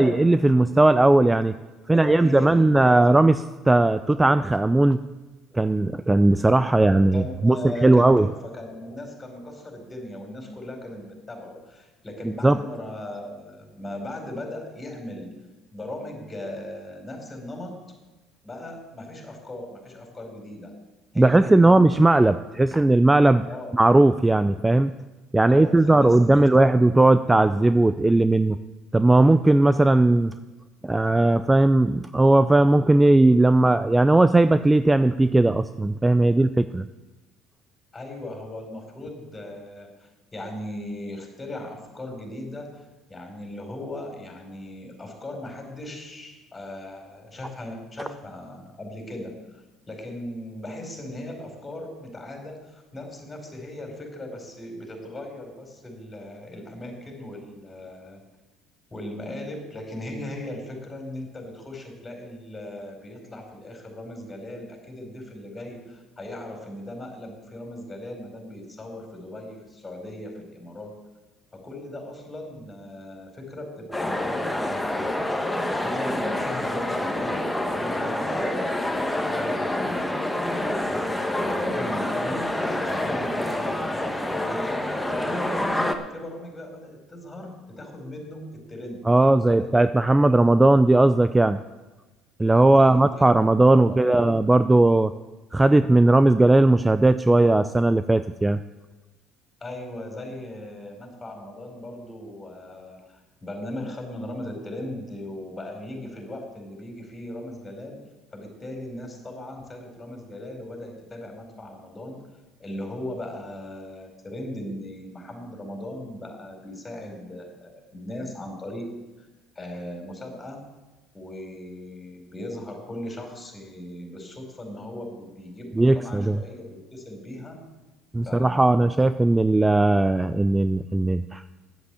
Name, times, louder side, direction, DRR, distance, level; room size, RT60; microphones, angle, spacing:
voice 1, 0.0-1.5 1.9-3.4 3.7-5.0 5.5-8.3 12.4-12.6 21.2-23.4 23.7-24.9 25.3-28.6 28.9-30.3 30.8-36.8 89.1-91.6 92.4-95.1 95.5-98.6 125.8-126.4 128.1-131.5, right 2 dB, 15° right, 12 dB, 0.4 m, -18 dB
voice 2, 1.9-3.2 7.1-15.3 15.7-17.7 18.4-20.7 21.1-22.0 23.4-23.8 25.4-26.9 37.9-58.2 58.9-70.9 71.5-75.2 75.8-80.8 81.3-84.9 85.2-89.1 89.4-89.7 92.7-94.3 99.6-108.0 108.3-112.2 112.6-118.9 119.2-119.3 119.5-120.6 121.1-127.6 128.2-129.1, left 1 dB, 20° left, 2 dB, 4.5 m, -38 dB
sound 1, 73.9-85.9, left 1 dB, 5° left, 1.3 m, -27 dB
10.5 x 8.1 x 8.4 m, 1.2 s
supercardioid pair, 85°, 0 cm